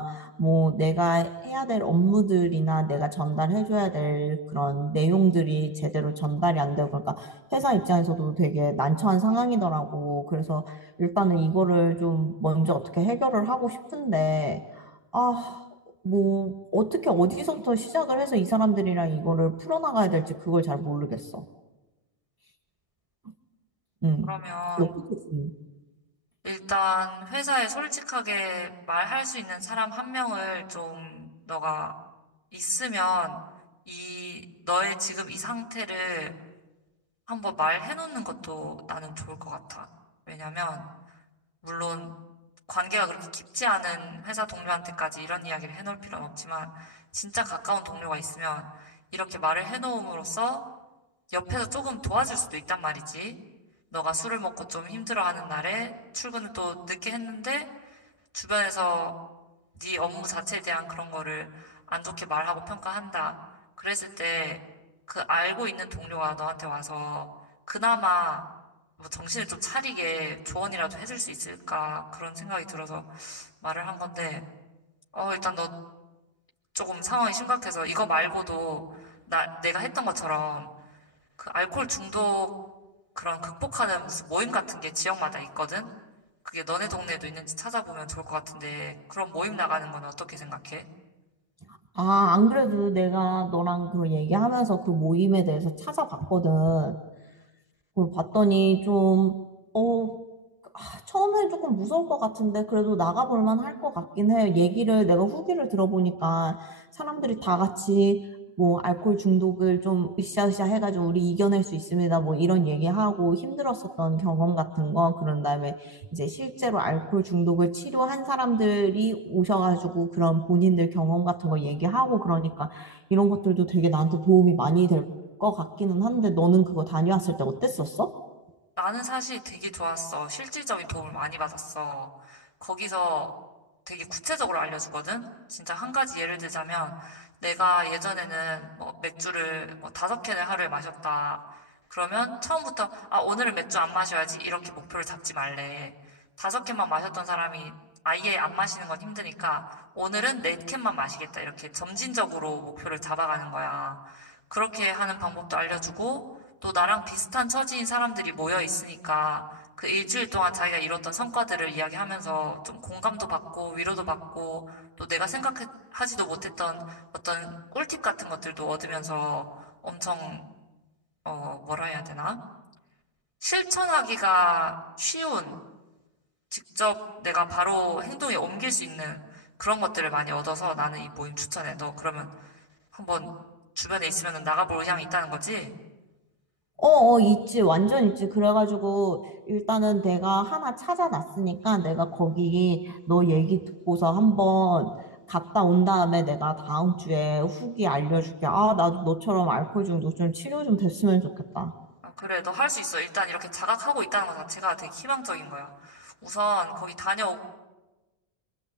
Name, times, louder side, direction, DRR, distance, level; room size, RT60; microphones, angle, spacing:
voice 1, 0.0-15.6 16.0-21.4 24.0-24.3 24.8-25.5 91.9-96.9 98.0-99.4 99.7-100.2 100.7-108.3 108.6-125.1 125.4-128.2 186.8-195.0 195.3-201.7, right 2 dB, 20° right, 6 dB, 1.6 m, -24 dB
voice 2, 24.2-24.9 26.4-31.9 32.5-33.4 33.9-36.3 37.3-39.9 40.3-40.9 41.6-42.1 42.7-50.6 51.3-53.3 53.9-57.7 58.3-59.1 59.8-63.4 63.8-64.6 65.1-67.3 67.7-68.4 69.0-74.4 75.1-75.7 76.7-80.7 81.4-82.5 83.2-85.9 86.5-90.8 128.8-133.3 133.9-135.2 135.5-141.6 141.9-145.9 146.4-147.7 148.0-156.2 156.6-170.4 171.2-172.4 173.4-175.6 176.5-182.5 182.9-183.3 183.8-185.7 202.0-207.4, left 1 dB, 30° left, 1 dB, 3.3 m, -30 dB
29.0 x 24.0 x 8.7 m, 1.0 s
omnidirectional pair, 1.1 m